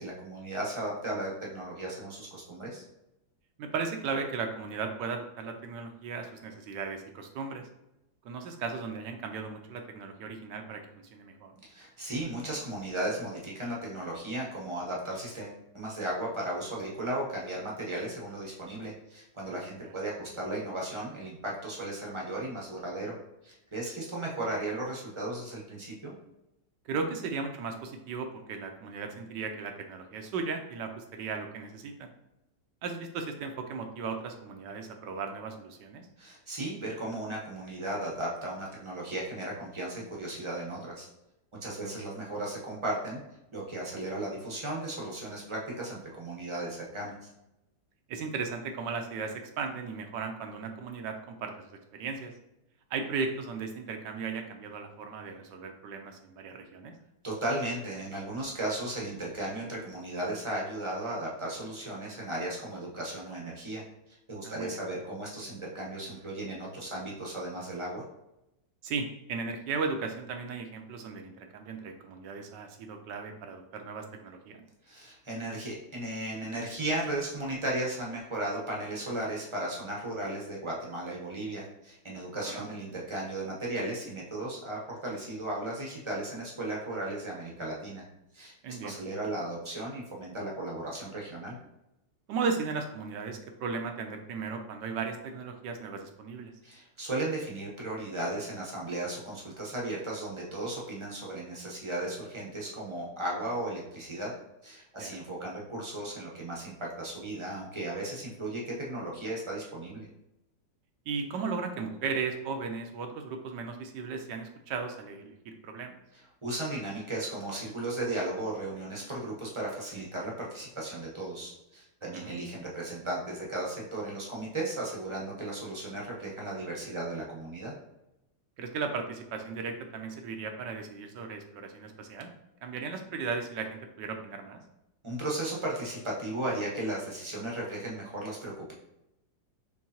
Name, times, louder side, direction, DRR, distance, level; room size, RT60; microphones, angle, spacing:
voice 1, 0.0-2.8 11.6-23.1 23.4-26.1 36.2-41.1 41.6-43.2 43.5-47.3 57.2-68.0 74.8-88.0 88.3-88.5 88.8-91.6 96.6-104.3 104.6-110.1 116.4-127.7 135.0-138.7, right 1 dB, 30° right, -3 dB, 0.6 m, -35 dB
voice 2, 3.6-7.6 8.2-11.5 19.5-19.9 26.9-32.1 32.8-36.1 41.8-41.9 48.1-52.3 52.9-56.9 64.4-64.8 68.8-74.6 82.4-82.7 88.6-89.0 92.3-96.5 105.0-105.2 111.1-116.0 122.0-122.4 128.6-132.3 132.6-134.6, right 5 dB, 75° right, 5 dB, 1.2 m, -36 dB
4.6 x 3.3 x 2.8 m, 0.89 s
omnidirectional pair, 2.0 m